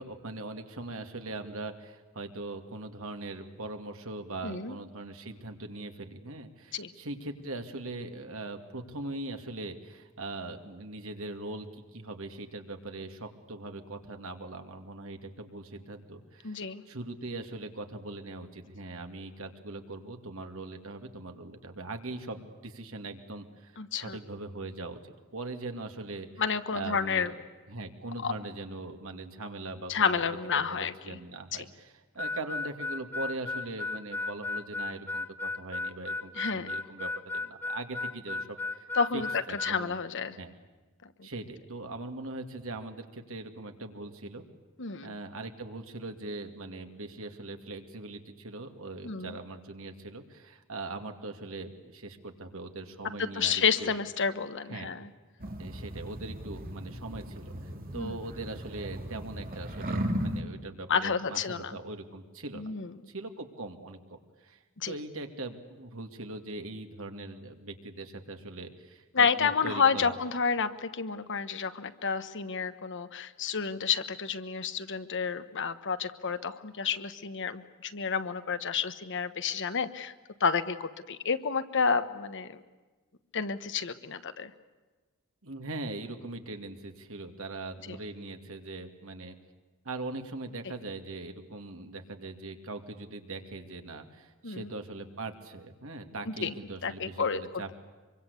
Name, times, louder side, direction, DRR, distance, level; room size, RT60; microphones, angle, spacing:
voice 1, 0.0-26.3 26.7-27.4 27.7-30.2 30.5-38.9 39.1-39.2 39.5-39.9 40.4-40.5 41.2-44.4 45.0-53.9 54.7-54.9 55.6-62.7 63.1-70.1 85.4-89.4 89.8-97.7, right 2 dB, 70° right, 6 dB, 2.5 m, -41 dB
voice 2, 4.4-4.8 6.7-6.9 16.4-16.8 23.8-24.2 26.4-27.3 28.2-28.3 29.9-31.2 31.5-31.6 36.3-36.7 38.9-40.4 41.2-41.3 44.8-45.1 49.0-49.4 53.2-55.1 57.9-58.2 60.9-61.8 62.5-62.9 64.8-65.0 69.1-80.1 80.4-82.6 83.3-84.5 87.9-88.0 94.4-94.7 96.3-96.5 96.8-97.4, left 6 dB, 60° left, 11 dB, 1.2 m, -30 dB
Harmonica, 32.2-39.8, left 3 dB, 10° left, 1.0 m, -35 dB
sound 1, 55.4-60.4, equal, 45° right, 2.6 m, -36 dB
25.0 x 24.5 x 8.4 m, 1.3 s
head